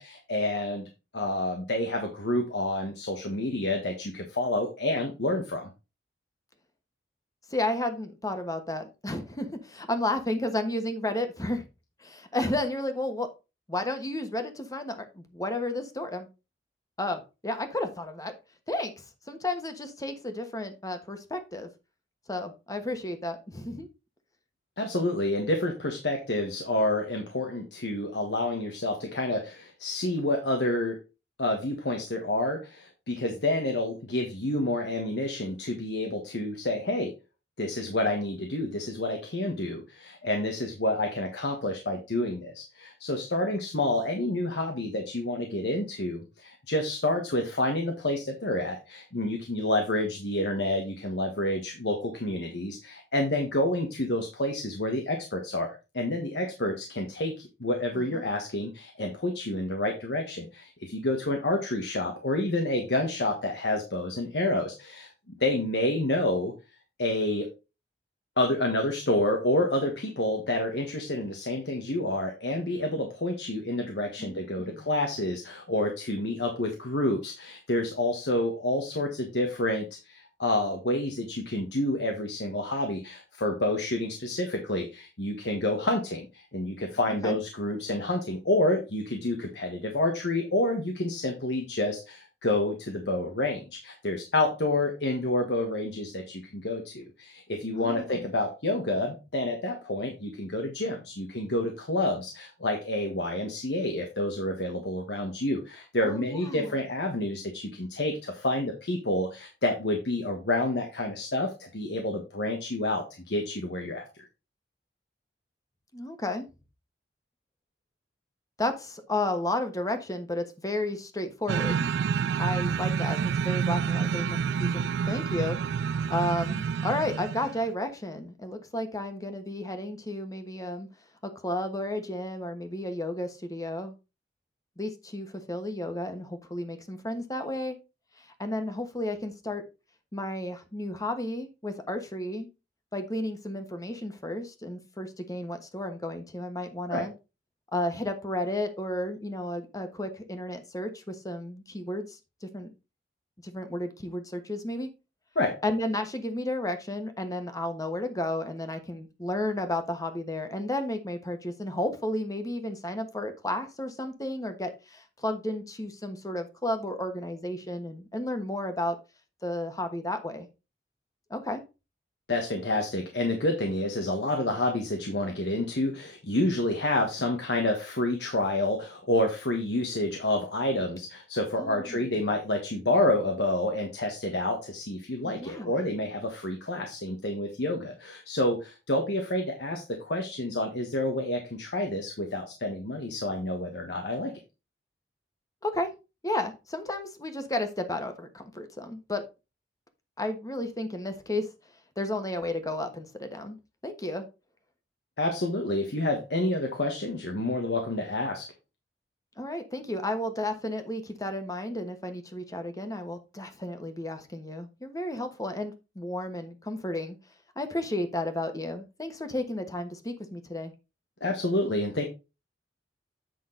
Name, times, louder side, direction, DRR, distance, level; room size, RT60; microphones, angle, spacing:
voice 1, 0.0-5.7 24.8-31.0 31.4-37.1 37.6-65.1 65.4-66.5 67.0-67.5 68.4-114.0 146.9-147.1 155.3-155.6 172.3-194.3 205.2-208.5 221.2-222.1, left 1 dB, 70° left, 4 dB, 1.3 m, -29 dB
voice 2, 7.5-11.6 12.0-13.3 13.7-16.3 17.0-18.3 18.7-21.7 22.3-23.9 57.9-58.2 74.2-74.9 87.2-87.4 97.7-98.3 106.0-106.8 115.9-116.5 118.6-121.9 122.4-125.6 126.1-130.9 131.2-133.9 134.8-137.8 138.2-139.6 140.1-142.5 142.9-147.1 147.7-152.7 153.4-154.9 155.6-169.0 169.4-170.5 171.3-171.6 181.6-182.1 185.2-185.7 195.6-195.9 196.2-199.2 200.2-201.5 202.0-203.6 203.8-204.3 209.4-217.2 217.6-220.7, left 1 dB, 20° left, 8 dB, 1.3 m, -32 dB
sound 1, 121.5-127.7, right 6 dB, 75° right, 0.3 m, -28 dB
8.3 x 6.1 x 3.8 m, 0.28 s
head